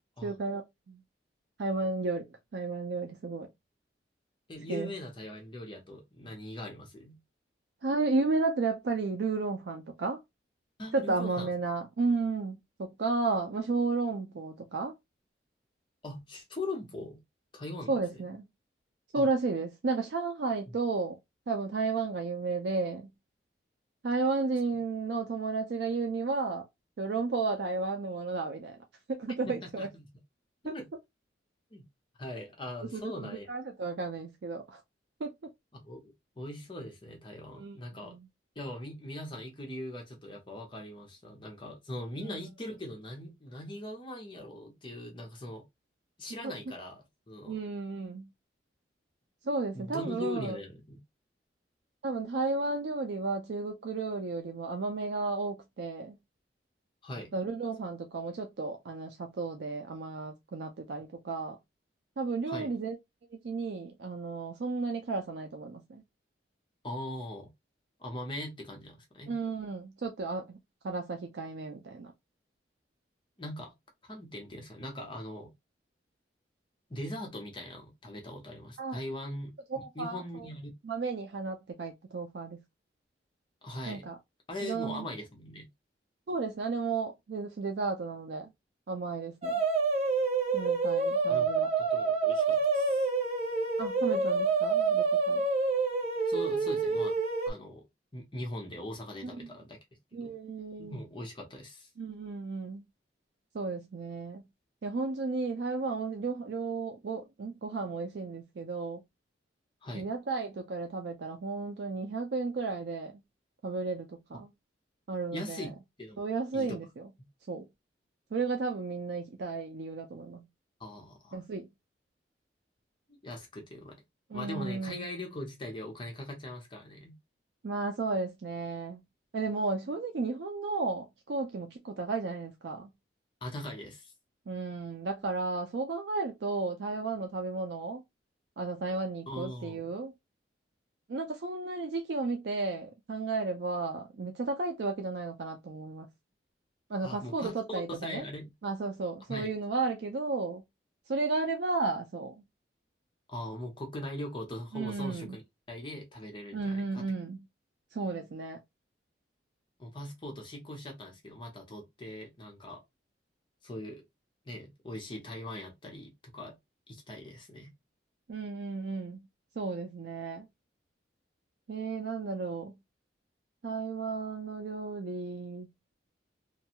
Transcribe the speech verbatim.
中あ、華だ。台湾料理か。台湾料理すごい好え、きです。有名な台湾料理やと何があります？はい、有名だったらやっぱりルーロンファンとか、あ、ちょっと甘ルーローハン。めな、うん、とか、まあ、小籠包とか、あ、小籠包、台湾なんですね。そうですね。そうあ、らしいです。なんか上海と多分台湾が有名で、台湾人の友達が言うには、小籠包は台湾のものだ、みたいなことを言ってました。はい。あ、そのそうなんや。実感はちょっとわかんないですけど。あ、お、美味しそうですね、台う湾。なんか、ん。やっぱみ、皆さん行く理由がちょっとやっぱ分かりました。なんか、そのみんな行ってるけど何、何がうまいんやろうっていう、なんかその、知らないから、そうん。の、うん。そうですね。多どの料理やね分、ん。多分台湾料理は中国料理よりも甘めが多くて、はい。ルーローさんとかもちょっとあの砂糖で甘くなってたりとか、多分はい。料理全体的にあのそんなに辛さないと思いますね。ああ、甘めって感じなんですかね。うん、ちょっとあ辛さ控えめみたいな。なんか、寒天っていうんですかね。なんかあの、デザートみたいなの食べたことあります。あ、台湾、に日豆腐、豆腐本にある。豆に花って書いた豆腐です。はい。なんか、あいろん、れも甘いですもんね。そうですね。あれもデ、デザートなので甘いですね。冷たいあの、感じが。とても美味しかったです。あ、食べたんですかどこかで。そう、そうですね。まあ、あの、に日本で大阪で食べただけですけど、うん。もう美味しかったです。うんうんうん。そうですね。いや、本当に台湾お、両、両、ご、んご飯も美味しいんですけど、はい。屋台とかで食べたら本当ににひゃくえんくえんくらいで食べれるとあ、かあるの安いっで、ていうのそう安いいとこ。いんですよ。そう。それが多分みんな行きたい理由だと思います。ああ、安い。安くてうまい。うまあでもね、海ん。外旅行自体でお金かかっちゃいますからね。まあそうですね。えでも正直日本の飛行機も結構高いじゃないですか。あ、高いです。うん。だからそう考えると台湾の食べ物、あと台湾にう行こうっていん。うなんかそんなに時期を見て考えれば、めっちゃ高いってわけじゃないのかなと思います。あの、あ、パスもうパスポポート取ったートさえありとかね。れ、まあそうそう、そういうはい。のはあるけど、それがあれば、そああ、もう国内旅行とう。うほぼ遜色ん。ないで食べれるんじゃうんうないかって。んうん。そうですね。もうパスポート失効しちゃったんですけど、また取って、なんか、そういう、ね、美味しい台湾やったりとか行きたいですね。うんうんうん。そうですね。えー、なんだろう。台湾の料理。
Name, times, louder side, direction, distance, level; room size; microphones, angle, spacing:
voice 1, 0.2-0.6 0.9-1.0 1.6-2.3 2.5-3.5 4.7-4.9 7.8-10.2 10.9-14.9 17.9-18.4 19.1-21.2 21.5-23.0 24.0-26.6 27.0-28.8 29.2-29.9 30.6-30.7 32.9-34.6 35.2-35.3 37.6-37.8 38.1-38.2 46.4-46.5 47.5-48.3 49.5-50.6 52.0-56.2 57.3-61.6 62.2-63.0 63.4-66.0 69.3-70.6 70.8-72.1 78.8-79.0 79.7-80.2 80.8-82.6 83.9-84.1 84.6-85.1 86.3-88.5 88.9-89.6 90.5-91.7 93.8-95.4 100.1-101.0 102.0-102.8 103.5-104.4 104.8-109.0 109.9-113.1 113.6-114.5 115.1-115.7 116.2-116.9 117.5-117.6 118.3-120.4 121.3-121.7 124.3-125.1 127.6-129.0 129.3-132.9 134.5-138.0 138.6-140.1 141.1-146.1 146.9-148.2 148.6-150.6 151.1-152.3 154.7-155.3 156.5-157.4 158.0-158.6 168.3-169.2 169.6-170.5 171.7-172.7 173.6-175.7, right 3 dB, 70° right, 0.4 m, -33 dB
voice 2, 4.5-7.2 10.8-11.5 16.0-17.2 17.5-18.2 19.1-19.3 29.5-30.1 30.6-30.8 31.7-31.8 32.2-33.5 35.7-38.2 38.6-45.6 46.2-47.6 49.7-51.0 57.0-57.3 62.5-62.7 66.8-67.5 68.0-69.4 73.4-73.7 74.0-75.5 76.9-80.8 83.6-84.1 84.5-85.7 91.3-91.5 91.8-93.1 96.3-97.2 97.5-97.8 98.1-99.8 100.2-100.3 100.8-101.9 109.8-110.0 115.3-116.2 116.5-116.9 120.8-121.4 123.1-124.0 124.3-127.1 133.4-134.1 139.3-139.9 147.0-148.5 149.3-149.5 153.3-155.4 155.7-157.0 159.8-162.8 163.6-164.0 164.5-166.6 166.9-167.7, left 1 dB, 30° left, 0.7 m, -41 dB
sound 1, 89.4-97.5, right 4 dB, 35° right, 0.9 m, -28 dB
2.5 x 2.2 x 2.8 m
head